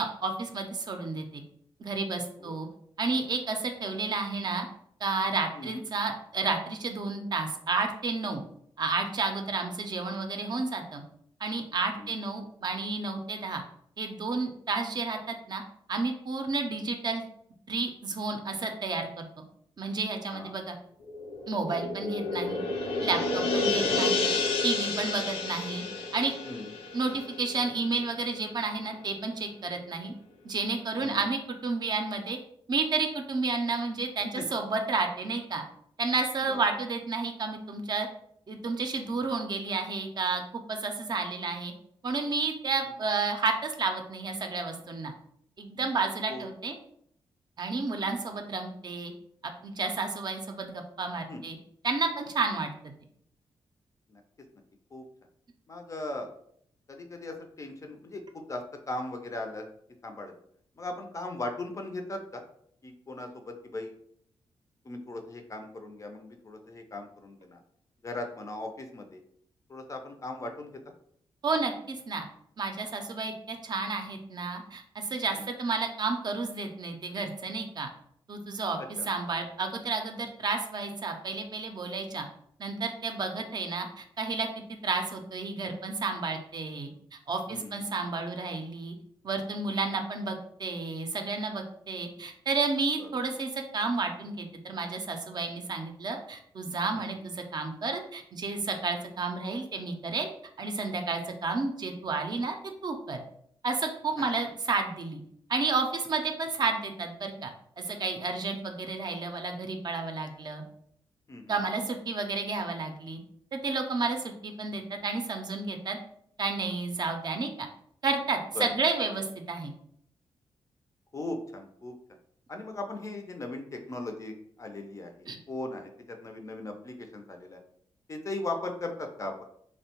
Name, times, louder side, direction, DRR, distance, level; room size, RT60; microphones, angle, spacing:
voice 1, 0.0-1.4 1.8-2.7 3.0-4.7 5.0-8.4 8.8-11.0 11.4-13.6 14.0-15.6 15.9-17.2 17.7-19.2 19.8-20.7 21.5-22.6 23.0-24.3 24.6-25.8 26.1-26.3 26.9-30.1 30.4-32.4 32.7-35.6 36.0-38.1 38.5-40.4 40.7-41.7 42.0-45.1 45.6-46.7 47.6-49.1 49.6-51.6 51.8-52.7 71.4-72.2 72.6-77.9 78.3-78.8 79.0-82.2 82.6-84.5 84.8-86.9 87.3-88.9 89.2-100.3 100.6-102.6 102.8-103.2 103.6-105.2 105.5-107.5 107.8-110.6 111.5-113.2 113.5-116.0 116.4-117.7 118.0-119.7 125.3-125.4, right 4 dB, 45° right, 5 dB, 0.4 m, -31 dB
sound 1, 21.1-28.1 28.4-28.5, left 3 dB, 85° left, 0.6 m, -30 dB
voice 2, 55.7-56.3 56.9-59.7 60.0-60.3 60.8-62.4 62.8-64.0 64.9-67.6 68.0-69.2 69.7-70.8 75.3-75.4 79.0-79.1 87.5-87.8 93.0-93.1 96.9-97.1 104.2-104.3 111.3-111.6 118.5-118.7 121.1-121.9 122.5-127.6 128.1-129.4, left 2 dB, 35° left, 4 dB, 0.4 m, -38 dB
2.7 x 2.1 x 2.8 m, 0.68 s
cardioid pair, 75°, 10 cm